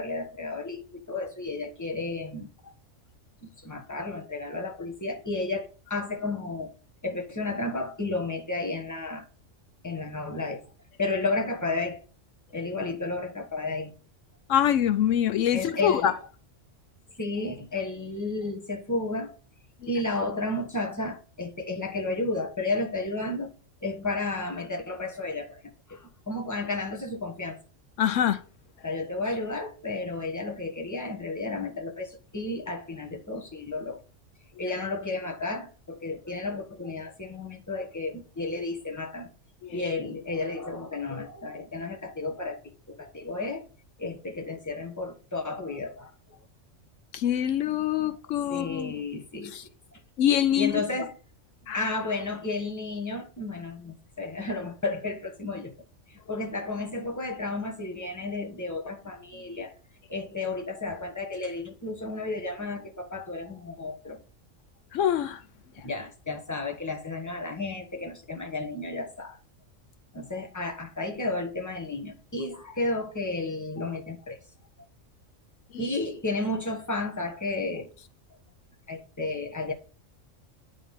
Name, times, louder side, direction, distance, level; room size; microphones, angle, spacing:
voice 1, 0.0-2.7 3.4-6.7 7.0-9.2 9.8-10.6 11.0-12.0 12.5-13.9 15.5-16.1 17.2-19.3 19.9-23.5 23.8-25.6 25.9-27.6 28.8-34.0 34.6-39.3 39.7-42.6 42.9-43.6 44.0-46.1 48.5-49.5 49.9-50.0 50.6-51.1 51.7-55.7 56.1-59.7 60.1-64.2 65.8-69.4 70.1-74.4 75.8-77.9 78.9-79.7, left 2 dB, 15° left, 1.2 m, -32 dB
voice 2, 14.5-16.1 28.0-28.4 39.6-39.8 47.1-48.9 49.5-49.6 50.2-50.8 51.7-51.8 64.9-65.4, left 10 dB, 75° left, 0.9 m, -24 dB
9.4 x 3.6 x 5.4 m
omnidirectional pair, 1.3 m